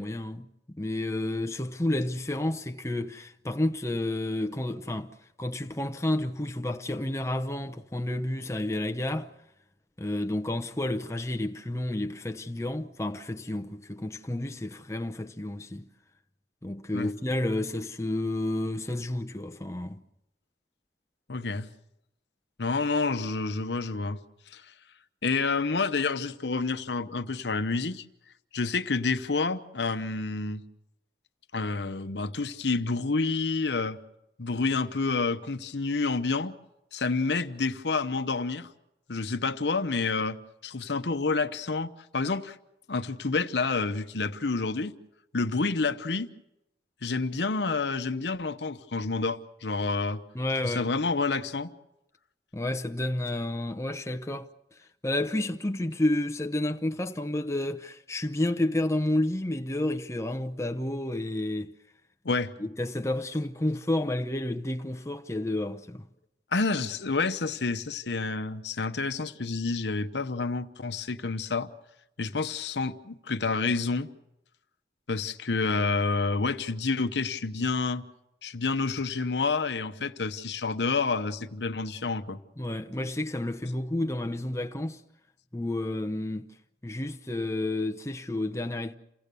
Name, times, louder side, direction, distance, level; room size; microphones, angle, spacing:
voice 1, 0.0-9.3 10.0-15.9 16.6-20.0 50.3-50.9 52.5-54.5 55.0-61.7 62.6-66.1 82.6-85.0 85.5-86.5 86.8-88.9, left 1 dB, 15° left, 0.8 m, -30 dB
voice 2, 21.3-21.7 22.6-24.2 24.5-24.6 25.2-28.0 28.5-30.6 31.5-34.0 34.4-36.6 36.9-38.7 39.1-40.4 40.6-42.6 42.9-44.9 45.3-46.3 47.0-50.2 50.6-51.7 62.2-62.5 66.5-71.7 72.2-74.1 75.1-78.0 78.4-82.4, left 4 dB, 80° left, 0.9 m, -29 dB
28.5 x 17.0 x 6.9 m
head